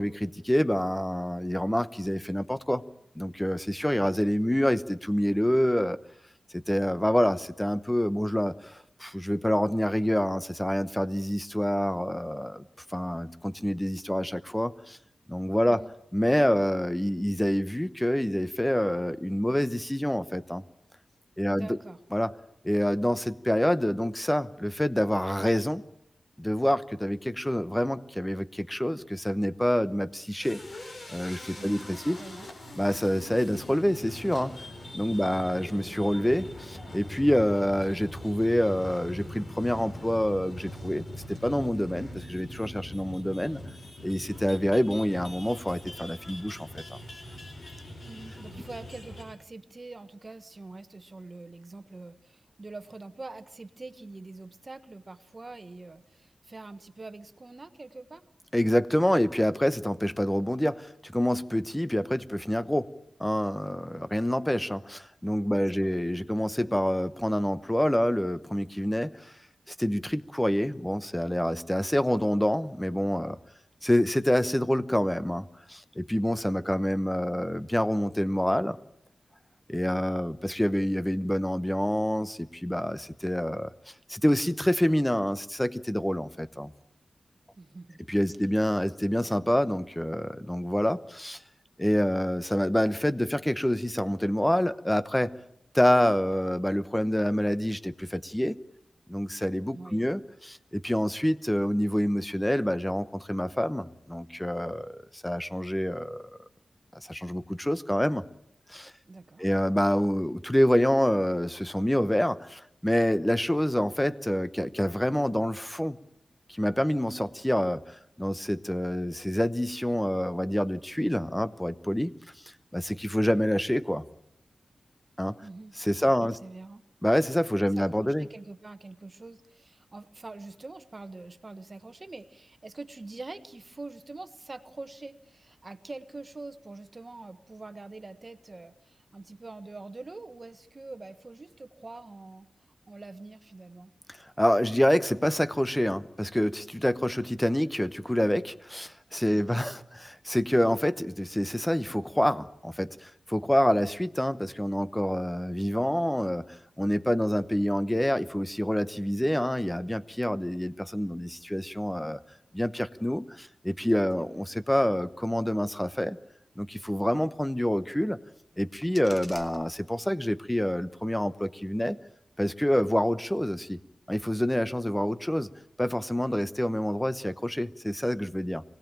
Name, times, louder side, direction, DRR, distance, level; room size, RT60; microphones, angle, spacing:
voice 1, 0.0-2.9 3.1-6.0 6.5-12.6 12.9-15.0 15.3-15.8 16.1-20.6 21.4-21.8 22.1-22.3 22.6-25.8 26.4-30.6 31.1-32.2 32.8-34.6 34.9-43.6 44.0-47.0 58.5-62.9 63.2-69.3 69.7-73.4 73.8-78.8 79.7-83.7 84.1-86.7 88.1-91.4 91.8-95.4 95.7-98.6 99.1-106.3 106.9-108.2 108.7-108.9 109.4-116.0 116.5-122.1 122.7-124.0 125.2-125.4 125.8-126.4 127.0-128.3 144.1-162.2 162.5-166.2 166.6-168.2 168.6-172.0 172.4-173.8 174.1-175.5 175.8-178.6, equal, 10° left, 13 dB, 1.0 m, -27 dB
voice 2, 21.5-22.0 31.5-31.9 32.2-32.5 35.1-35.3 48.1-58.3 65.5-66.0 87.6-88.0 99.7-100.1 109.1-109.6 125.4-125.8 126.0-126.8 127.7-142.5 142.8-143.9 149.3-149.6 164.2-164.4, right 3 dB, 35° right, 10 dB, 1.4 m, -44 dB
sound 1, 30.4-49.4, left 1 dB, 55° left, 5.6 m, -42 dB
sound 2, 168.3-170.3, left 1 dB, 25° left, 2.9 m, -49 dB
24.5 x 18.5 x 9.1 m, 0.76 s
wide cardioid pair, 110°, 0 cm